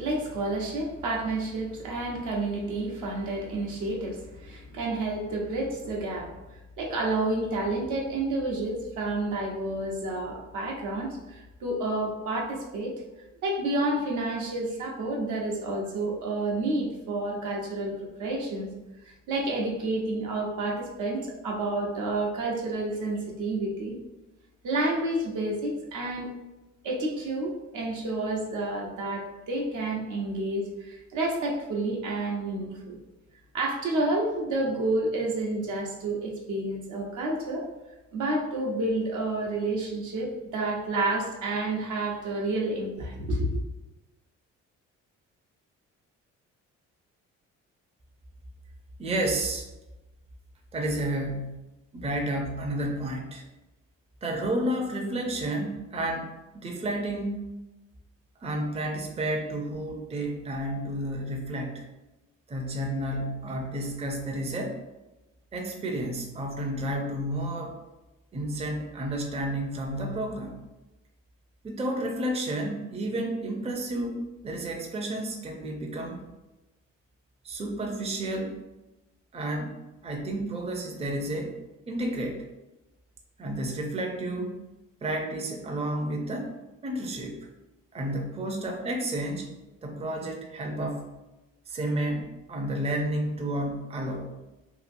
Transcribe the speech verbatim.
like scholarship, partnerships, and community funded initiatives can help to bridge the gap, like allowing talented individuals from diverse uh, backgrounds to uh, participate. Like beyond financial support, there is also a need for cultural preparations, like educating our participants about uh, cultural sensitivity. Language basics and etiquette ensures uh, that they can engage respectfully and meaningfully. After all, the goal isn't just to experience our culture, but to build a relationship that lasts and have the real impact. Yes, that is a bright up another point. The role of reflection and deflecting and participate to who take time to the reflect the journal or discuss there is a experience often drive to more instant understanding from the program. Without reflection, even impressive there is expressions can be become superficial, and I think progress is there is a integrate and this reflective practice along with the mentorship and the post-up exchange the project help of cement on the learning to allow.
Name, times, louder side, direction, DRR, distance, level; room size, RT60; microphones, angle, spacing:
voice 1, 0.0-12.9 13.4-18.7 19.0-24.0 24.6-26.3 26.8-33.0 33.5-37.7 38.1-43.6, right 2 dB, 75° right, -1 dB, 0.8 m, -30 dB
voice 2, 49.0-49.7 50.7-51.6 51.9-53.4 54.2-57.4 58.4-61.9 62.5-64.8 65.5-67.8 68.3-70.6 71.6-76.2 77.4-78.6 79.3-81.5 81.9-82.4 83.4-84.6 85.0-86.6 86.8-87.5 87.9-89.5 89.8-91.1 91.7-94.3, right 1 dB, 20° right, 1 dB, 0.5 m, -31 dB
2.9 x 2.6 x 2.5 m, 1.0 s
cardioid pair, 90°, 30 cm